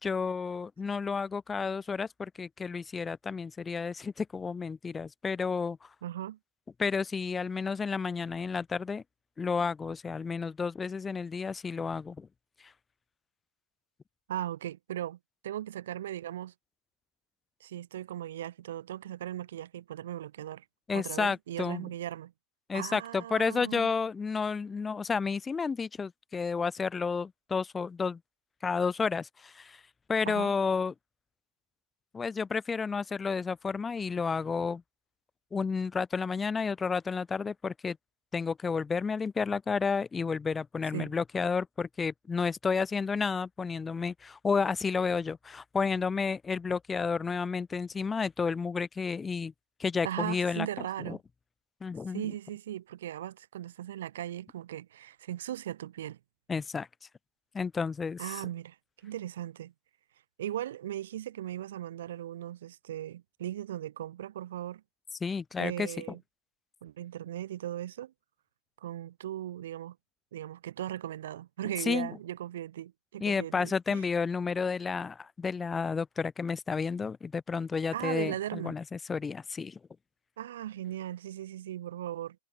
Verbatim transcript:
Yo no lo hago cada dos horas porque que lo hiciera también sería decirte como mentiras, pero, Ajá. pero sí, al menos en la mañana y en la tarde lo hago, o sea, al menos dos veces en el día sí lo hago. Ah, ok, pero tengo que sacarme, digamos, si estoy con maquillaje y todo, tengo que sacar el maquillaje y ponerme bloqueador otra vez y otra vez Exacto, maquillarme. exacto. Por eso Ah, yo no, no, o sea, a mí sí me han dicho que debo hacerlo dos, o- dos, cada dos horas, ajá. pero pues yo prefiero no hacerlo de esa forma y lo hago un rato en la mañana y otro rato en la tarde porque tengo que volverme a limpiar la cara y volver a ponerme el Sí, bloqueador porque no estoy haciendo nada poniéndome, o así lo veo yo, poniéndome el bloqueador nuevamente encima de todo el mugre que, y, que ya he ajá, se cogido en la siente cara. raro. Sí, Ujú. sí, sí, sí, porque además cuando estás en la calle como que se ensucia tu piel. Exacto. Ah, Entonces, mira, qué interesante. E igual me dijiste que me ibas a mandar algunos este, links donde compra, por favor, sí, claro que sí. eh, por internet y todo eso, con tú, digamos, digamos que tú has recomendado, porque Sí, ya yo confío en ti, ya y de confío en ti. paso te envío el número de la, de la doctora que me está viendo y de pronto ya te Ah, de la dé derma. alguna asesoría. Sí. Ah, genial, sí, sí, sí, sí, por favor.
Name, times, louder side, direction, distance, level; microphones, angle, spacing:
voice 1, 0.0-5.8 6.8-9.0 9.4-12.3 20.9-21.9 22.7-28.2 28.6-29.8 30.1-30.9 32.1-34.8 35.5-38.0 38.3-49.5 49.8-50.7 51.1-51.2 51.8-52.3 56.5-56.9 57.5-58.3 65.2-65.9 71.9-72.1 73.2-79.8, left 5 dB, 15° left, 2.2 m, -31 dB
voice 2, 6.0-6.4 14.3-16.5 17.6-22.3 22.7-23.9 30.2-30.5 40.9-41.1 50.0-51.2 52.1-56.2 58.2-58.8 59.0-59.7 60.4-64.8 65.6-66.2 66.8-68.1 68.8-70.0 70.3-74.1 77.9-78.8 80.4-82.4, right 12 dB, 65° right, 5.8 m, -38 dB
figure-of-eight pair, 105°, 0 cm